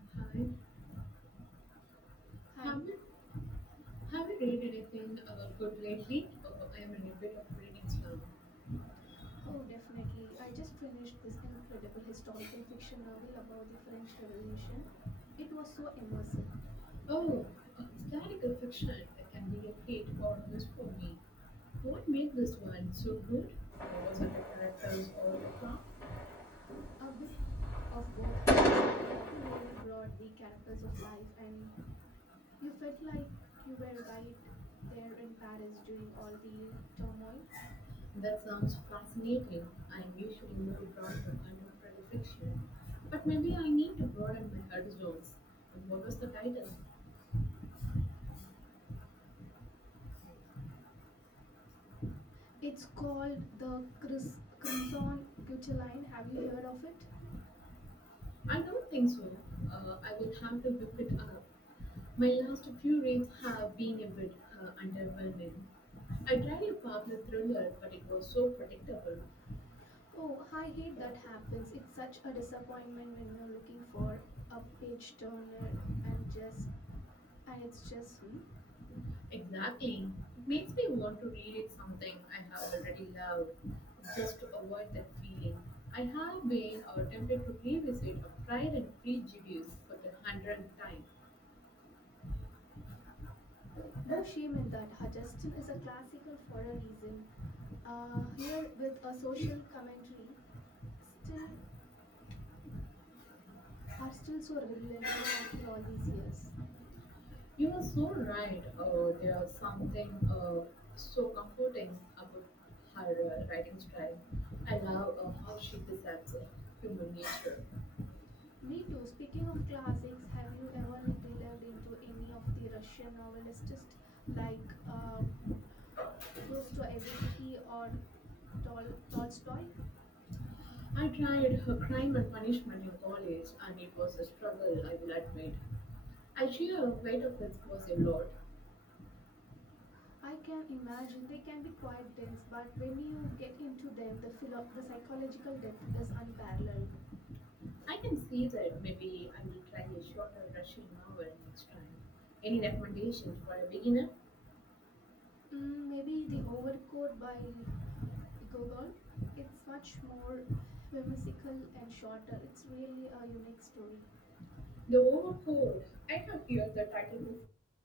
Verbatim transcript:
Hi. Hi. Have you, have you read anything uh, good lately? Uh, I am in a bit of reading slump. Oh, definitely. I just finished this incredible historical fiction novel about the French Revolution. It was so immersive. Oh, uh, historical fiction that can be a hit or miss for me. What made this one so good? Uh, was it the characters or the plot? A bit of both, I would say. The author really brought the characters of life, and you felt like you were right there in Paris during all the turmoil. That sounds fascinating. I am usually more drawn to contemporary fiction, but maybe I need to broaden my horizons. What was the title? It's called The Cris- Crimson Cuteline. Have you heard of it? I don't think so. Uh, I will have to look it up. My last few reads have been a bit uh, underwhelming. I tried a popular thriller, but it was so predictable. Oh, I hate that happens. It's such a disappointment when you're looking for a page turner and just and it's just hmm? Exactly. It makes me want to read something I have already loved, just to avoid that feeling. I have been uh, tempted to revisit a Pride and Prejudice for the hundredth time. No shame in that. Her Justin is a classical for a reason. Uh, here with a social commentary, still are still so relevant even after all these years. You are so right. Uh, there is something uh, so comforting about her uh, writing style. I love uh, how she depicts uh, human nature. Me too. Speaking of classics, have you ever delved into any of the Russian novelists like uh, Dostoevsky or Tol- Tolstoy? I tried her crime and punishment in college, and it was a struggle, I will admit. I share a weight of it was a lot. I can imagine they can be quite dense, but when you get into them, the philo- the psychological depth is unparalleled. I can see that maybe I will try a shorter Russian novel next time. Any recommendations for a beginner? Mm, maybe the Overcoat by Gogol. It's much more whimsical and shorter. It's really a unique story. The Overcoat. I have heard the title before.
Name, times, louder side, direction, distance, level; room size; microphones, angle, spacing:
voice 1, 0.1-0.5 2.6-2.9 4.1-7.1 7.9-8.2 12.4-12.5 16.3-16.4 17.1-17.4 18.0-19.0 19.4-20.9 21.8-23.5 23.8-25.8 37.5-37.7 38.1-39.6 39.9-41.6 42.1-42.5 43.1-45.2 45.7-46.7 47.3-47.4 52.0-52.1 54.6-55.1 56.3-56.5 58.4-61.4 62.2-64.3 64.6-65.6 66.3-68.5 68.9-69.1 71.0-71.1 75.9-76.2 76.6-76.7 79.3-80.2 80.5-81.6 82.0-83.5 84.0-85.0 85.3-85.5 85.9-88.1 88.5-89.6 90.2-90.9 93.8-94.2 98.1-98.5 99.4-99.5 105.0-105.6 106.0-106.1 107.6-110.6 111.0-112.0 113.0-113.6 113.9-114.1 114.7-116.2 116.8-117.5 119.3-119.6 120.7-121.1 124.3-124.4 126.0-126.5 127.0-127.3 129.1-129.2 130.9-134.1 134.4-135.5 136.4-138.2 147.9-150.6 151.1-151.3 152.4-154.1 156.3-156.4 164.9-165.8 166.1-167.5, right 1 dB, 50° left, 1.1 m, -37 dB
voice 2, 9.1-14.8 15.4-16.5 27.0-27.5 27.9-31.7 32.6-33.2 33.6-34.3 34.7-37.4 52.4-54.4 54.6-57.3 69.5-74.2 74.5-76.5 77.5-78.4 93.7-97.4 97.8-100.3 101.2-101.6 102.3-102.4 104.0-106.3 106.9-107.0 118.6-125.3 126.4-128.0 128.6-129.6 139.9-146.9 155.5-158.0 158.4-158.9 159.4-164.0, equal, 70° left, 0.9 m, -46 dB
sound 1, 23.7-24.9 25.3-25.8 26.0-27.0 27.3-29.8, equal, 15° left, 1.4 m, -34 dB
3.2 x 2.4 x 2.9 m
head